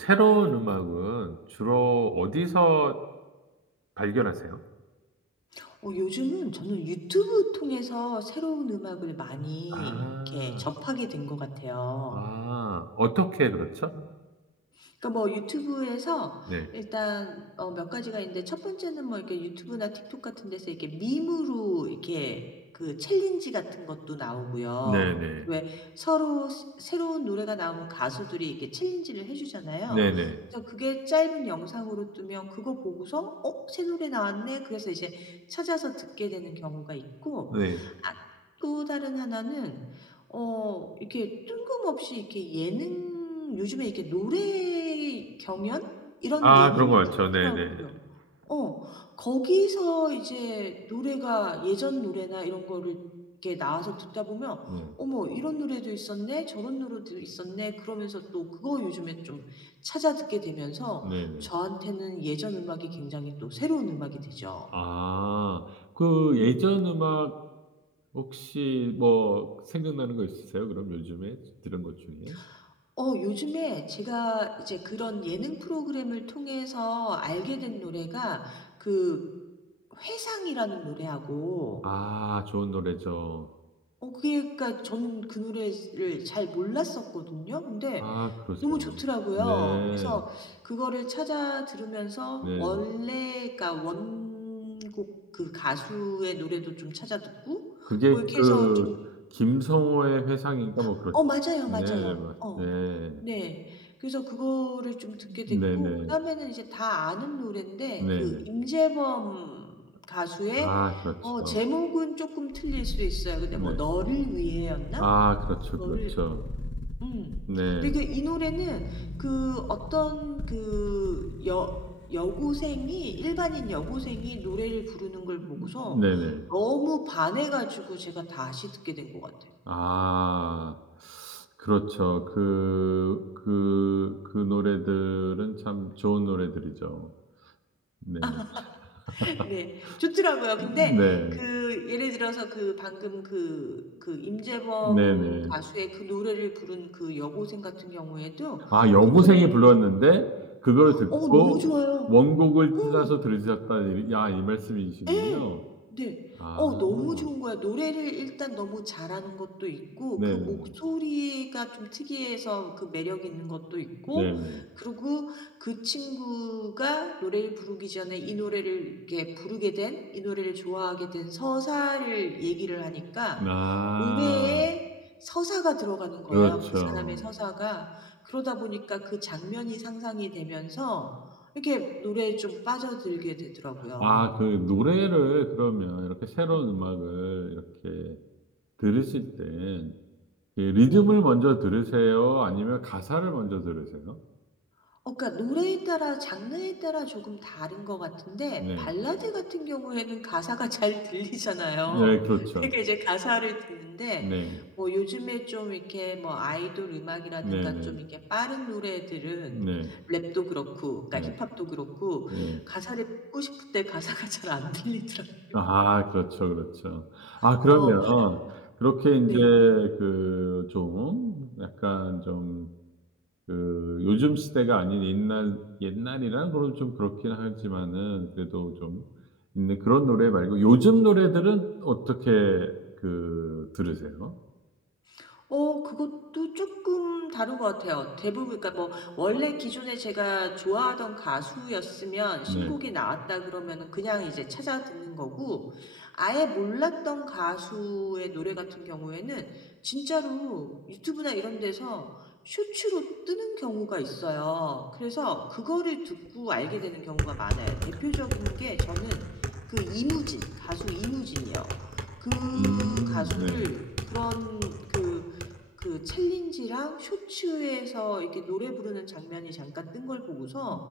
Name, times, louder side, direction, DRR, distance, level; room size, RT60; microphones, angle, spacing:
voice 1, 0.0-3.0 4.0-4.6 9.7-10.6 12.1-13.9 16.5-16.7 24.8-25.5 29.9-30.4 37.5-37.8 46.4-47.8 54.7-54.9 61.0-61.5 64.7-65.6 66.0-67.3 68.1-69.5 69.7-71.4 71.6-72.4 81.8-83.5 88.0-88.9 89.4-90.2 92.4-92.8 97.9-98.9 99.3-101.1 101.7-103.2 105.3-106.1 108.0-108.4 110.6-111.6 113.5-113.8 115.0-116.4 117.5-117.9 125.6-126.5 129.7-130.7 131.0-137.1 138.0-138.4 139.2-139.3 140.8-141.4 144.8-145.5 148.7-150.3 150.6-151.6 152.1-155.6 156.4-156.6 156.9-157.2 160.2-160.7 164.1-164.6 173.4-174.6 176.3-177.3 184.0-188.2 188.8-189.9 190.6-194.2 198.6-198.9 201.9-202.7 204.2-204.6 207.4-208.0 209.5-209.9 211.1-211.3 212.3-212.6 215.5-218.4 218.8-222.7 223.5-229.0 229.5-232.7 233.0-234.3 242.5-242.8 262.5-263.7 270.7-270.8, right 3 dB, 75° right, 11 dB, 1.3 m, -25 dB
voice 2, 5.5-10.0 10.3-12.2 13.9-14.0 14.8-22.4 22.8-25.1 25.5-38.1 38.6-47.1 47.4-47.9 48.5-53.0 53.4-64.7 66.3-66.6 72.3-72.7 73.0-79.2 79.9-81.8 84.0-95.1 95.3-98.9 100.8-102.7 103.2-109.7 110.1-115.1 115.8-116.1 117.0-121.7 122.1-126.0 126.5-129.3 138.2-138.6 139.1-148.7 149.1-149.8 151.1-152.1 152.8-153.2 155.1-155.5 155.9-174.8 175.2-184.3 186.5-186.7 190.9-191.0 195.1-202.1 202.6-213.0 213.3-215.3 217.4-217.5 217.7-217.9 219.2-219.5 235.1-236.1 236.3-265.5 265.8-270.8, left 1 dB, 20° left, 5 dB, 2.7 m, -32 dB
sound 1, 112.5-124.9 125.2-125.3, left 1 dB, 55° left, 1.3 m, -35 dB
sound 2, 256.3-256.4 257.2-265.1 265.4-265.5 265.8-266.2, right 1 dB, 45° right, 2.2 m, -31 dB
25.0 x 21.5 x 8.9 m, 1.2 s
head